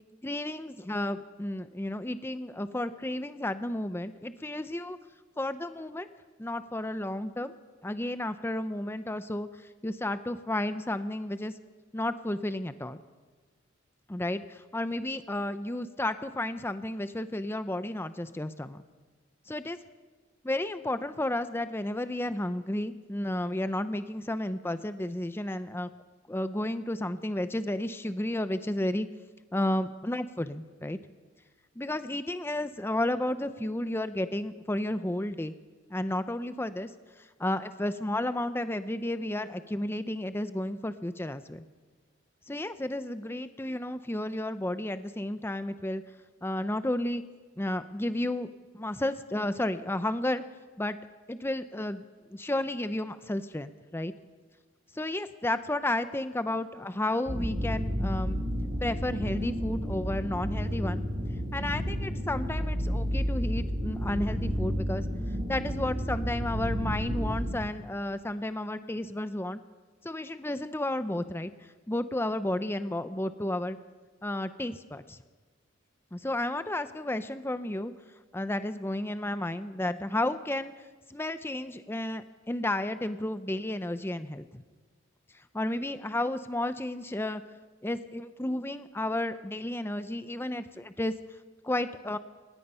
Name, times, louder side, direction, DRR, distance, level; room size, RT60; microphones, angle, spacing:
voice 1, 0.2-5.0 5.4-6.1 6.4-7.5 7.8-11.5 11.9-13.0 14.1-18.8 19.5-19.8 20.4-25.9 26.3-29.1 29.5-31.0 31.8-35.5 35.9-36.9 37.2-41.6 42.5-46.0 46.4-47.2 47.6-50.4 50.8-51.0 51.3-52.0 52.3-54.1 54.9-58.4 58.8-61.0 61.5-65.1 65.5-69.6 70.0-71.5 71.9-73.8 74.2-75.2 76.1-77.9 78.3-80.7 81.1-84.6 85.5-87.4 87.8-91.1 91.6-92.2, left 1 dB, 10° left, 11 dB, 0.6 m, -32 dB
sound 1, 57.3-67.5, equal, 45° right, 6.7 m, -31 dB
28.5 x 16.5 x 5.6 m, 1.4 s
head